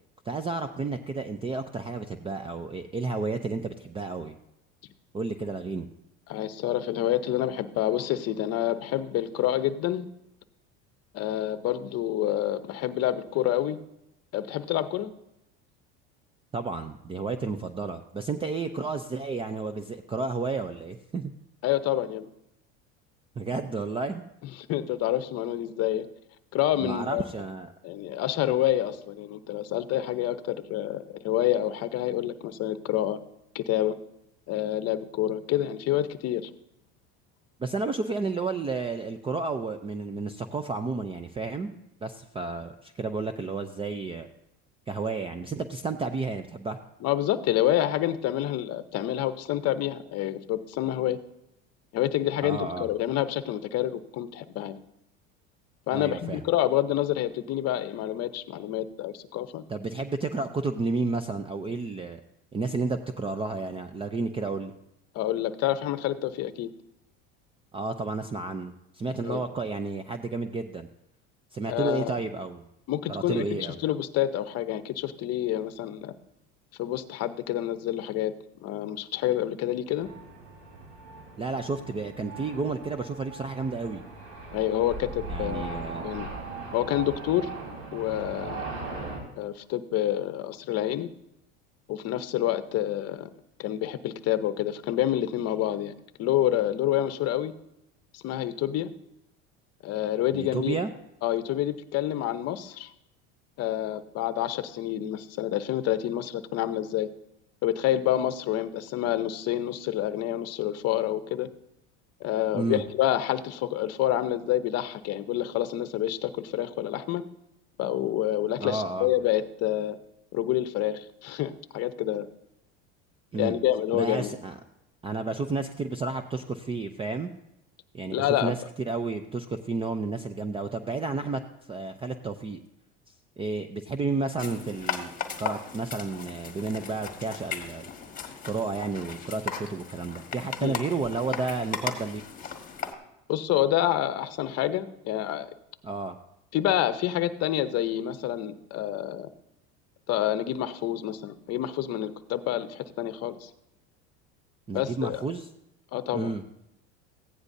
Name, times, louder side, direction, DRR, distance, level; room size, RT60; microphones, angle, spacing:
voice 1, 0.3-4.4 5.1-5.9 16.5-21.3 23.4-24.2 26.8-27.7 37.6-44.3 44.9-46.8 52.4-52.9 55.9-56.4 59.7-62.2 62.5-64.7 67.7-70.9 71.5-72.6 73.1-73.8 81.4-84.0 85.3-86.1 100.3-100.9 112.5-112.8 118.6-119.1 123.3-123.6 123.9-124.5 125.0-127.3 127.9-131.4 131.7-132.6 133.4-135.1 135.4-137.9 138.4-142.2 145.8-146.2 154.7-155.5 156.1-156.4, right 3 dB, 15° right, 9 dB, 0.5 m, -31 dB
voice 2, 6.3-10.1 11.1-13.8 14.3-15.1 21.6-22.3 24.6-26.1 26.5-27.2 27.8-33.2 33.5-34.0 34.5-36.5 47.0-51.2 51.9-54.8 55.9-59.6 65.1-66.7 69.2-69.4 71.7-72.1 72.9-76.1 76.8-78.3 78.6-80.1 84.5-86.3 86.7-87.5 87.9-88.6 89.4-91.1 91.9-93.3 93.6-97.5 98.1-98.9 99.8-100.8 101.2-102.9 103.6-107.1 107.6-111.5 112.2-117.2 117.8-120.0 120.3-122.3 123.3-124.4 128.1-128.5 140.6-140.7 143.3-145.5 146.5-149.3 150.1-153.5 154.7-155.2 155.9-156.3, left 12 dB, 45° left, 12 dB, 0.8 m, -28 dB
sound 1, 80.0-89.2, right 3 dB, 65° right, 3.9 m, -39 dB
sound 2, 134.4-142.9, left 6 dB, 25° left, 1.4 m, -37 dB
15.5 x 9.7 x 2.6 m, 0.83 s
supercardioid pair, 105°, 34 cm